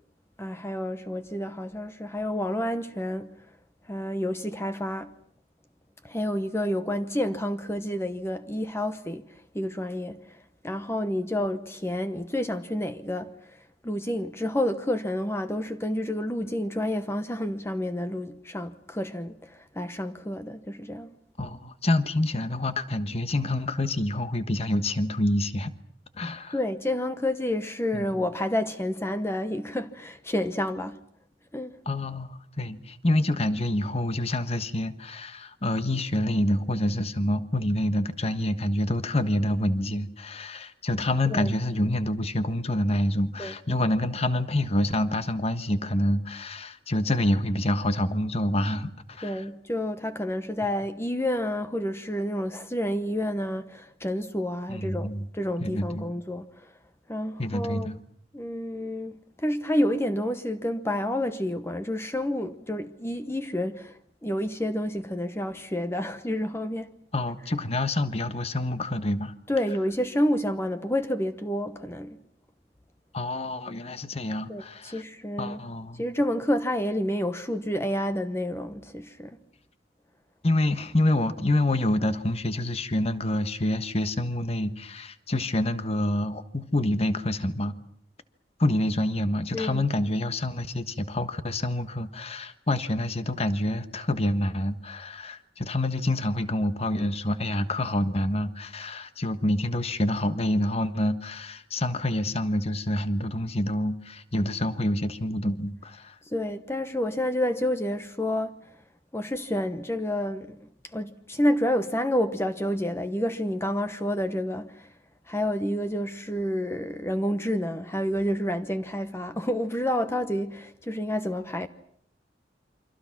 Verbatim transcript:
啊，还有是我记得好像是还有网络安全，呃，游戏开发，还有一个有关健康科技的一个 e-healthy 一个专业，然后你就填你最想去哪个路径，之后的课程的话都是根据这个路径专业方向上面的路上课程来上课的，就是这样。哦，这样听起来的话，感觉健康科技以后会比较有前途一些。对，健康科技是我排在前三的一个选项吧。嗯。哦，对，因为就感觉以后就像这些，呃，医学类的或者是什么护理类的专业，感觉都特别的稳健，就他们感觉是永远都不缺工作的那一种。如果能跟他们配合上，搭上关系，可能就这个也会比较好找工作吧。对，就他可能是在医院啊，或者是那种私人医院啊、诊所啊这种嗯，这种地方对的对的，工作。然对的对的。后，嗯，但是它有一点东西跟 biology 有关，就是生物，就是医医学有一些东西可能是要学的，就是后面哦，就可能要上比较多生物课，对吧？对有一些生物相关的，不会特别多，可能。哦，原来是这样。对，其实哦，其实这门课它也里面有数据 A I 的内容，其实。因为因为我因为我有的同学就是学那个学学生物类，就学那个护护理类课程嘛，护理类专业嘛，就他们嗯。感觉要上那些解剖课、生物课、化学那些都感觉特别难，就他们就经常会跟我抱怨说，哎呀，课好难啊，就每天都学得好累，然后呢，上课也上的就是很多东西都有的时候会有些听不懂。对，但是我现在就在纠结说，我是选这个，我现在主要有三个我比较纠结的，一个是你刚刚说的这个，还有一个就是人工智能，还有一个就是软件开发，我不知道我到底就是应该怎么排。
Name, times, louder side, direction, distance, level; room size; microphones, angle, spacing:
voice 1, 0.4-3.4 3.9-5.1 6.0-9.2 9.5-13.6 13.8-21.1 26.5-31.0 31.5-31.7 41.3-41.5 43.4-43.6 49.2-56.7 57.1-58.0 58.3-66.9 69.5-72.2 74.5-75.6 75.9-79.4 89.5-89.9 106.3-108.6 109.1-114.9 115.3-121.7, left 1 dB, 15° left, 1.0 m, -29 dB
voice 2, 21.4-25.7 26.2-26.5 27.9-28.1 31.9-49.4 54.7-55.3 55.6-56.1 57.4-58.0 67.1-69.3 73.1-75.0 75.4-76.0 80.4-87.7 88.6-106.1, left 1 dB, 35° left, 1.4 m, -27 dB
28.5 x 25.0 x 6.0 m
head